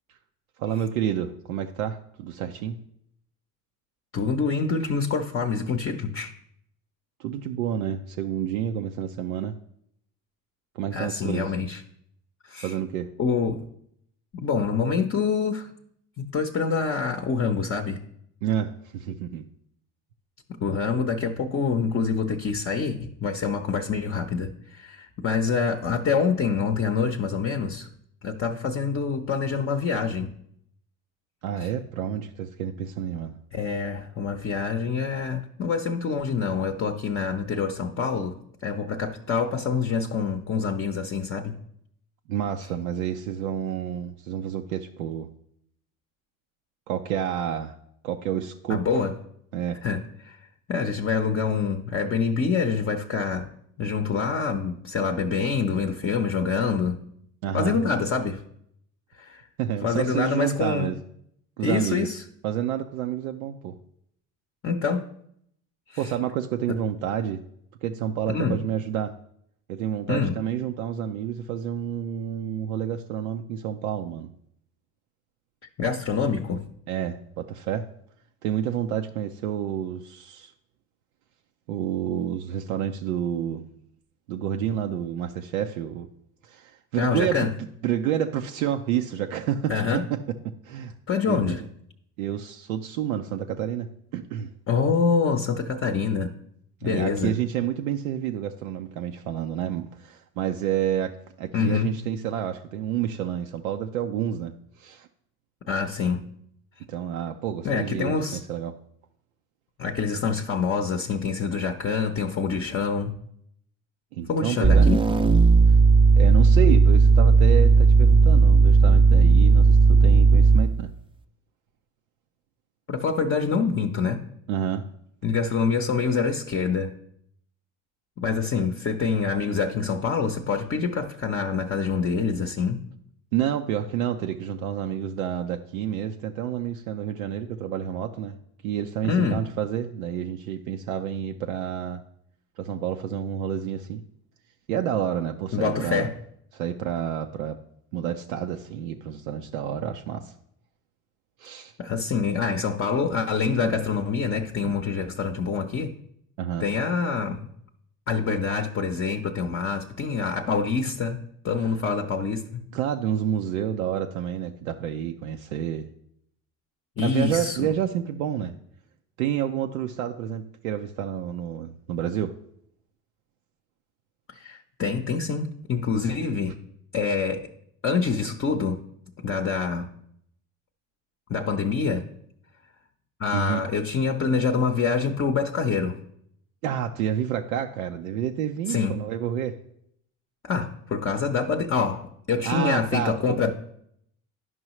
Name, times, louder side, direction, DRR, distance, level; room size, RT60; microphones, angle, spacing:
voice 1, 0.6-2.8 7.2-9.6 10.8-11.5 12.6-13.1 18.4-19.4 31.4-33.4 42.3-45.3 46.9-47.7 48.0-49.0 49.5-49.8 57.4-57.8 59.6-61.0 61.6-62.1 62.4-63.7 66.0-67.4 67.8-69.1 69.7-74.3 76.9-77.8 78.4-80.5 81.7-83.7 84.3-86.1 86.4-90.0 90.4-90.9 91.3-91.5 92.2-93.9 94.1-94.5 96.8-105.1 106.9-108.7 114.1-114.9 115.7-115.8 116.2-120.9 124.5-124.9 133.3-138.4 138.6-142.0 142.6-144.0 144.7-146.1 146.5-147.6 147.9-150.3 151.4-151.7 154.6-154.7 156.4-156.7 161.6-161.7 162.7-165.9 167.0-168.5 169.2-172.3 183.3-183.7 186.6-189.6 192.4-193.5, right 9 dB, 85° right, 4 dB, 0.5 m, -29 dB
voice 2, 4.1-6.3 10.9-11.8 12.4-12.8 13.2-13.6 14.4-15.7 16.2-18.0 20.6-27.9 28.2-30.3 31.6-31.7 33.5-41.6 48.7-49.1 49.8-50.4 50.7-53.5 53.8-57.0 57.5-58.4 59.2-59.5 59.8-60.9 61.6-62.2 64.6-65.1 65.9-66.1 66.7-66.8 68.3-68.6 70.1-70.3 75.8-76.7 87.0-87.5 89.7-90.0 91.1-91.6 94.7-96.3 96.8-97.3 101.5-102.0 105.7-106.2 107.6-108.4 109.8-113.2 114.3-115.0 122.9-124.2 125.2-126.9 128.2-132.8 139.0-139.4 145.5-146.1 151.8-156.0 156.6-157.5 158.1-161.2 161.4-162.6 167.0-167.7 174.3-176.6 176.9-177.5 177.8-178.8 179.2-179.9 181.3-182.1 183.2-186.0 188.7-189.0 190.4-193.5, left 5 dB, 35° left, 5 dB, 0.7 m, -26 dB
sound 1, 114.6-120.8, right 4 dB, 15° right, 0.4 m, -15 dB
11.0 x 5.4 x 3.0 m, 0.71 s
hypercardioid pair, 65°, 40 cm